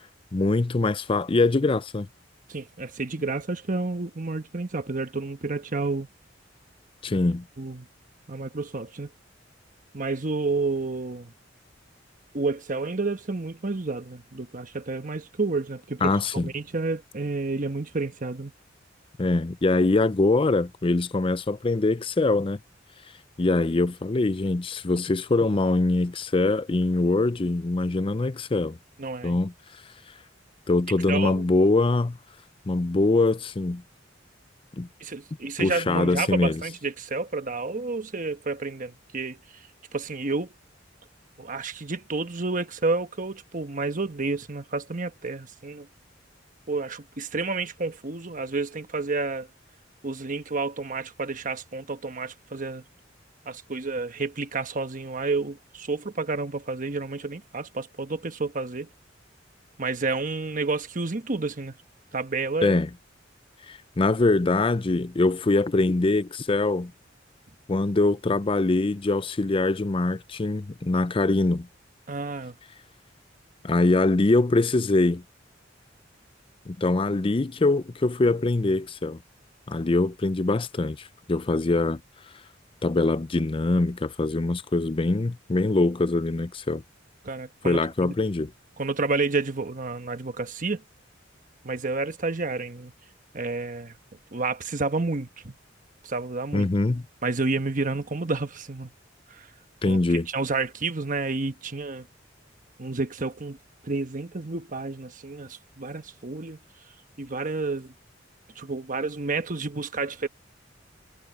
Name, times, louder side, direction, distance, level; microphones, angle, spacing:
voice 1, 0.3-2.1 7.0-7.4 16.0-16.5 19.2-22.6 23.4-28.8 29.2-29.5 30.7-32.2 32.7-33.8 34.8-34.9 35.6-36.6 62.6-62.9 63.7-66.9 67.7-71.7 73.6-75.2 76.7-79.2 79.7-82.0 82.8-86.8 87.6-88.5 96.5-97.0 99.8-100.3, left 2 dB, 30° left, 0.5 m, -23 dB
voice 2, 2.5-6.1 7.6-7.9 8.3-9.1 9.9-11.3 12.3-18.5 29.0-29.4 31.1-31.4 35.0-39.6 39.9-40.5 41.4-45.9 46.7-49.5 50.0-52.8 53.5-58.9 59.8-61.7 62.1-62.8 72.1-72.5 87.2-88.1 88.8-90.8 91.6-92.9 93.3-94.0 94.3-95.5 96.0-96.7 97.2-98.9 99.3-99.5 99.8-102.1 102.8-103.6 103.8-106.6 107.2-107.9 108.5-110.3, right 3 dB, 45° right, 1.2 m, -30 dB
head